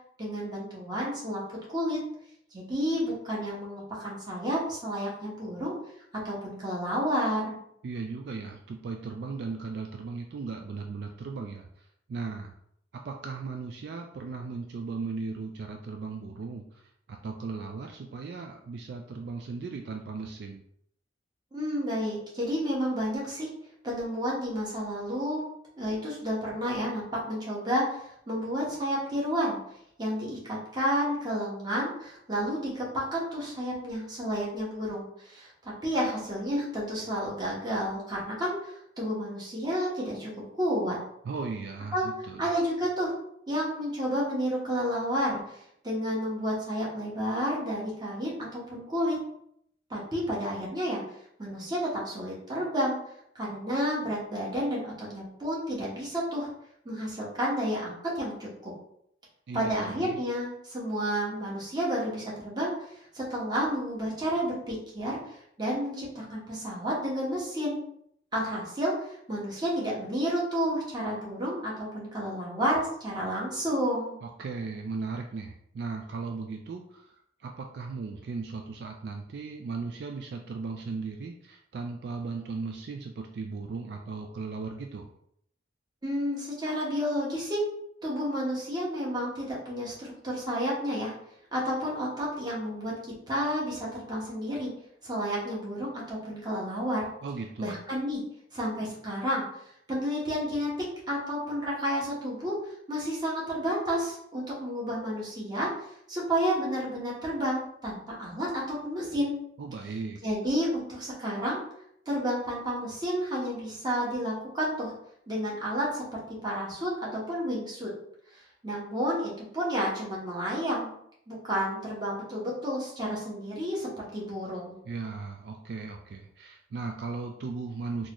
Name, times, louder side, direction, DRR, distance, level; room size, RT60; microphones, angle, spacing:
voice 1, 0.2-2.0 2.5-5.7 6.2-7.6 21.5-23.5 23.8-25.5 25.8-29.6 30.0-40.3 40.6-41.0 41.9-42.1 42.4-43.1 43.5-45.6 45.8-49.2 49.9-51.0 51.4-53.0 53.3-56.5 56.8-58.7 59.5-62.7 63.1-65.2 65.6-67.8 68.3-74.2 86.0-87.6 88.0-91.1 91.5-94.7 95.0-97.1 97.6-98.2 98.5-99.4 99.9-100.7 101.1-102.5 102.9-105.7 106.1-109.3 110.2-111.6 112.1-114.9 115.3-117.9 118.6-120.9 121.3-124.8, equal, 20° right, -5 dB, 1.1 m, -31 dB
voice 2, 7.8-12.5 12.9-20.6 41.2-42.5 59.5-60.2 74.2-85.1 97.2-97.8 109.6-110.2 124.8-128.1, right 4 dB, 60° right, 3 dB, 0.3 m, -37 dB
4.0 x 2.4 x 3.0 m, 0.71 s
head